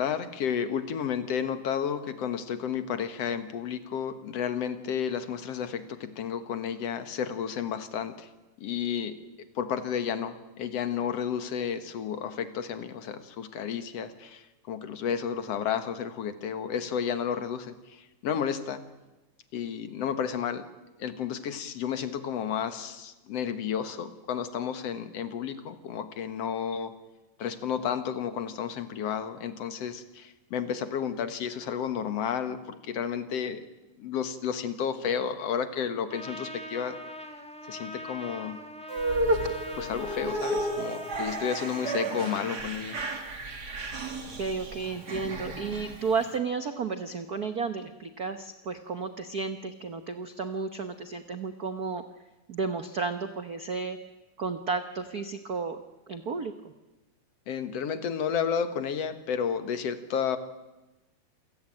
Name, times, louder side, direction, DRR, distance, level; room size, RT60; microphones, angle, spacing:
voice 1, 0.0-8.3 8.6-17.7 18.2-18.8 19.5-20.6 21.0-26.9 27.4-33.7 34.0-37.0 37.7-38.6 39.7-43.0 57.5-60.4, left 7 dB, 60° left, 10 dB, 2.4 m, -32 dB
Trumpet, 36.1-42.6, left 1 dB, 5° left, 0.7 m, -42 dB
sound 1, 38.9-46.3, right 2 dB, 35° right, 2.4 m, -32 dB
voice 2, 44.4-52.0 52.5-54.0 54.4-55.8 56.1-56.5, right 4 dB, 70° right, 9 dB, 0.9 m, -32 dB
28.0 x 17.5 x 8.9 m, 1.1 s
omnidirectional pair, 3.5 m